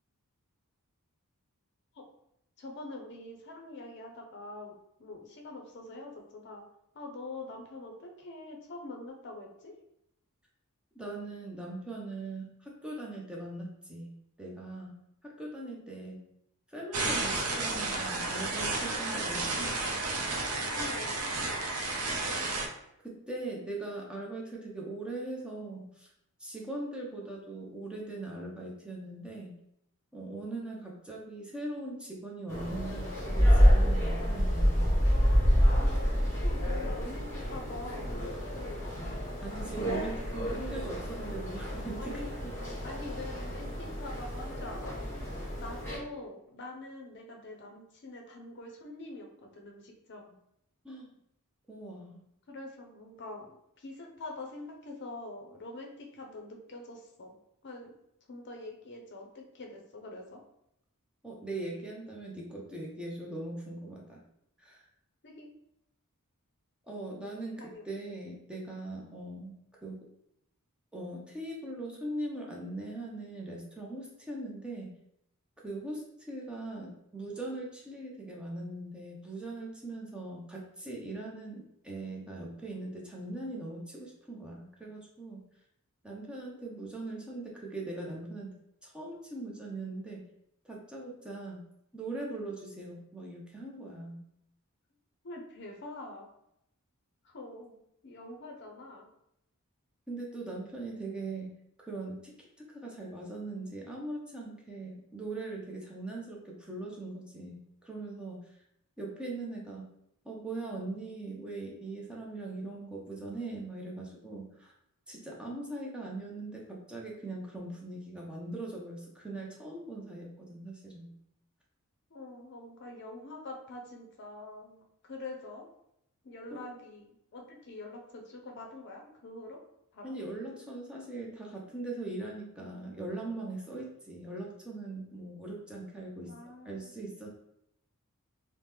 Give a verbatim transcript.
어, 저번에 우리 사랑 이야기 하다가 뭐 시간 없어서 헤어졌잖아. 아, 너 남편 어떻게 처음 만났다고 했지? 나는 남편은 학교 다닐 때 만났지. 내가 학교 다닐 때 패밀리 마트라는 알바를 했던 적이 있어. 응. 그때 내가 아르바이트를 되게 오래 해서 직원들보다도 오래된 아르바이트였는데 어, 어느 날 갑자기 새로운 직원이 왔는데 갑자기 직원이 바뀌는 거야. 어, 너무 신기하다. 아니지, 우리 그걸 한 적이 없었는데 어떻게? 아니, 왜 신기하다고 한 줄 알아? 나도, 나는 내가 내 남친의 단골 손님이었거든, 음식점. 우와. 그래서 뭔가 비슷하다 생각해서 로맨틱하다 느껴졌어. 좀 더 얘기해줘. 어떻게 됐어, 그래서? 어, 내 얘기한다면 네 것도 얘기해줘. 너무 궁금하다. 되게, 어, 나는 아니, 그때 내가 어, 그 어, 테이블로 손님을 안내하는 레스토랑 호스트였는데 그 호스트가 무전을 칠 일이 되게 많았는데 무전을 치면서 같이 일하는 애가 옆에 있는데 장난이 너무 치고 싶은 거야. 그래가지고 남편한테 무전을 쳤는데 그게 내가 남편한테 처음 친 무전이었는데 다짜고짜 노래 불러주세요. 막 이렇게 한 거야. 헐, 대박. 어, 영화잖아. 근데 또 남편이 되게 그런 티키타카가 잘 맞았는지 아무렇지 않게 노래를 되게 장난스럽게 불러준 거지. 그러면서 옆에 있는 애가 어 뭐야 언니 왜 이 사람이랑 이런 거 무전해? 막 이래가지고 진짜 아무 사이가 아니었는데 갑자기 그냥 그런 분위기가 만들어져 버렸어. 그날 처음 본 사이였거든 사실은. 어, 뭔가 영화 같아, 진짜. 그래서 그- 연락이, 어떻게 연락처 주고받은 거야? 그 후로? 바로? 아니 연락처는 사실 다 같은 데서 일하니까 연락망에 써 있지. 연락처는 뭐 어렵지 않게 알고 있어. 알 수 아, 있었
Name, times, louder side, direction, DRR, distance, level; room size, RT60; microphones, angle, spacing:
voice 1, 2.6-6.7 6.9-9.7 20.7-21.6 36.4-38.3 38.5-38.9 42.0-42.3 42.8-45.0 45.2-50.4 52.5-57.3 57.6-57.9 58.3-60.4 65.2-65.5 67.6-67.9 95.2-96.3 97.2-99.1 122.1-125.7 126.2-129.6 129.9-130.1 136.3-136.9, left 2 dB, 55° left, 1 dB, 0.5 m, -45 dB
voice 2, 10.9-14.1 14.4-16.2 16.7-19.8 23.0-26.1 26.4-29.5 30.1-35.0 39.4-42.2 42.6-42.7 50.8-51.2 51.7-52.2 61.2-64.2 64.6-64.9 66.9-70.0 70.9-74.9 75.6-85.4 86.0-88.6 88.8-90.2 90.6-91.6 91.9-94.2 100.1-101.5 101.8-108.5 109.0-109.9 110.2-114.7 115.1-121.1 126.5-126.6 130.0-136.3 136.6-137.3, right 2 dB, 5° right, -3 dB, 0.5 m, -40 dB
sound 1, 16.9-22.7, right 2 dB, 75° right, 0.6 m, -32 dB
sound 2, 32.5-46.0, equal, 15° left, 1.1 m, -28 dB
2.9 x 2.0 x 3.3 m, 0.78 s
head